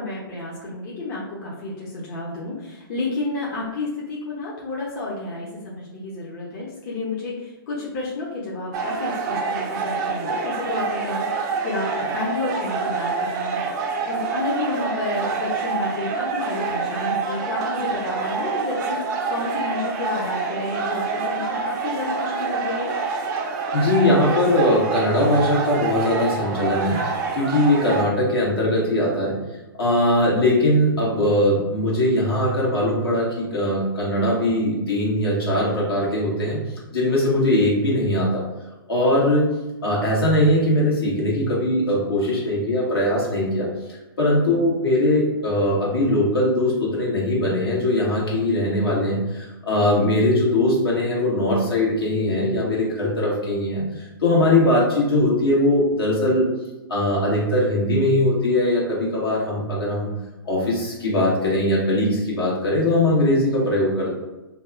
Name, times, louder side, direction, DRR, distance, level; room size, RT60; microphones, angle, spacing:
voice 1, 0.0-22.9 44.2-44.5, left 2 dB, 45° left, -4 dB, 0.8 m, -30 dB
sound 1, 8.7-28.0, right 4 dB, 45° right, 0.5 m, -27 dB
voice 2, 23.7-27.0 27.3-29.4 29.8-36.6 36.9-38.4 38.9-39.5 39.8-56.5 56.9-60.1 60.4-64.1, left 1 dB, 80° left, -4 dB, 1.4 m, -20 dB
2.8 x 2.3 x 3.6 m, 1.1 s
hypercardioid pair, 120°, 12 cm